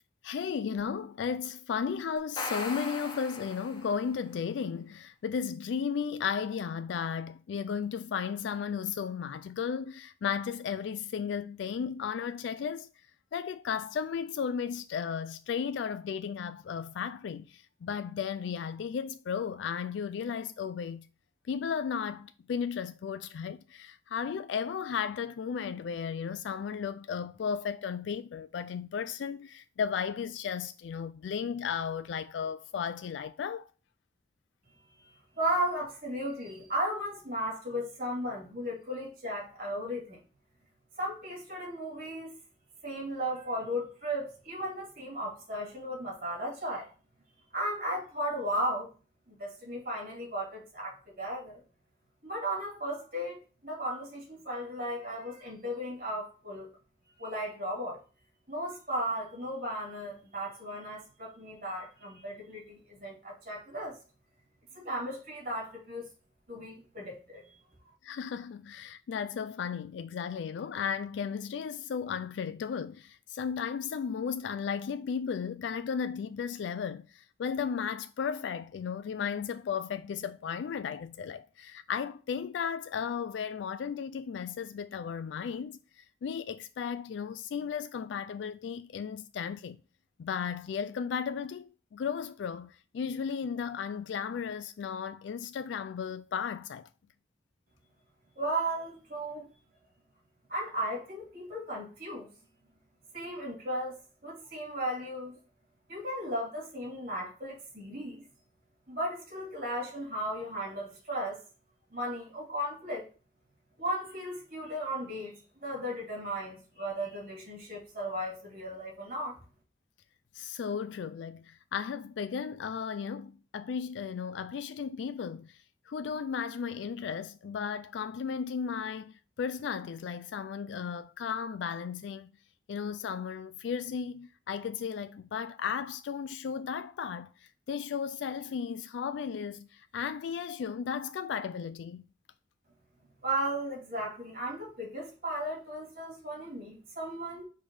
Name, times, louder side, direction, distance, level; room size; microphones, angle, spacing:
voice 1, 0.2-12.9 13.3-21.1 21.5-33.7 68.0-85.8 86.2-89.8 90.2-96.9 120.3-125.5 125.9-132.3 132.7-137.3 137.7-142.1, left 7 dB, 80° left, 0.3 m, -35 dB
sound 1, 2.2-4.1, left 3 dB, 25° left, 0.9 m, -39 dB
voice 2, 35.0-40.2 41.0-42.3 42.8-46.9 47.5-48.9 49.4-51.6 52.2-56.7 57.2-58.0 58.5-64.0 64.7-66.1 66.5-67.4 98.4-99.5 100.5-102.3 103.1-105.4 105.9-108.2 108.9-111.4 111.9-113.0 113.8-119.4 143.2-147.4, right 1 dB, 50° right, 2.7 m, -35 dB
5.0 x 3.4 x 5.4 m
head